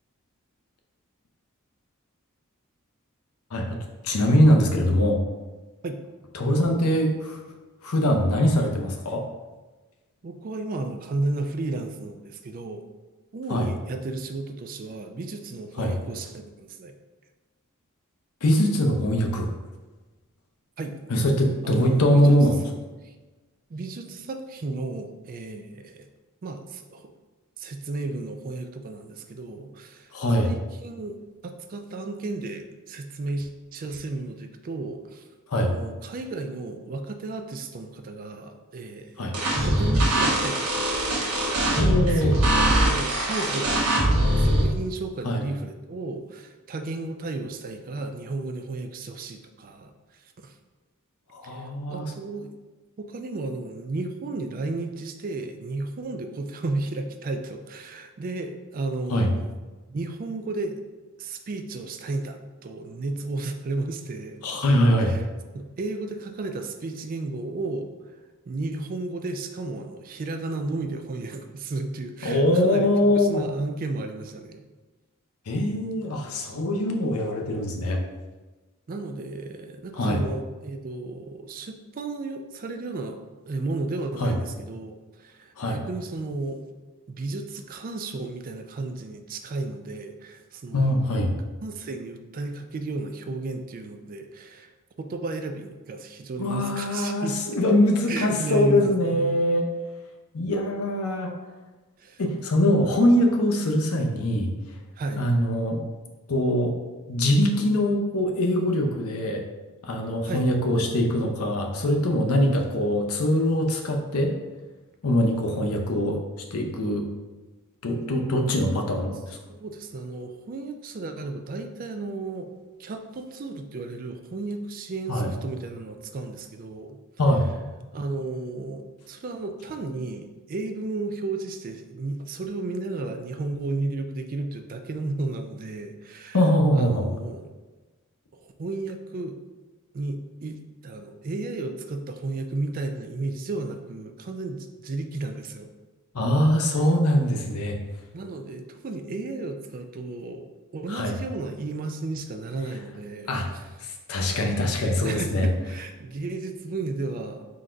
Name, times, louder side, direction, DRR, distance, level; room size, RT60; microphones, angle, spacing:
voice 1, 4.0-5.2 6.3-7.4 7.8-9.2 13.5-13.7 15.8-16.0 18.4-19.5 21.1-22.6 30.1-30.5 35.5-35.7 39.2-39.3 41.8-42.4 45.2-45.4 51.3-52.1 59.1-59.3 64.4-65.1 72.2-73.4 75.5-78.0 79.9-80.2 84.2-84.4 85.6-85.8 90.7-91.3 96.4-99.7 100.3-101.3 102.2-104.5 105.2-105.8 106.3-106.7 107.1-109.4 109.8-114.3 115.0-116.2 116.5-117.1 117.8-119.4 125.1-125.3 127.2-127.5 136.3-137.1 146.1-147.8 150.9-151.1 153.3-153.5 153.8-155.5, left 1 dB, 80° left, 2 dB, 0.6 m, -22 dB
voice 2, 10.2-12.8 13.3-16.9 20.8-20.9 21.6-22.5 23.0-23.1 23.7-26.1 26.4-27.1 27.6-35.2 35.5-40.6 41.7-50.5 51.4-52.5 53.0-59.5 59.9-60.8 61.2-64.4 65.0-65.2 65.5-67.9 68.5-72.9 73.2-74.6 78.9-83.2 83.5-86.6 87.1-91.0 91.6-94.7 95.0-97.3 98.1-99.3 102.0-102.2 105.0-105.3 110.2-110.5 118.5-118.6 119.5-122.5 122.8-127.0 127.9-136.4 136.7-137.5 138.3-139.4 139.9-145.7 148.1-150.5 150.7-153.3 155.0-157.5, right 3 dB, 40° right, 7 dB, 0.3 m, -33 dB
sound 1, 39.3-44.6, right 1 dB, 85° right, 1.0 m, -22 dB
3.9 x 2.5 x 4.3 m, 1.2 s
head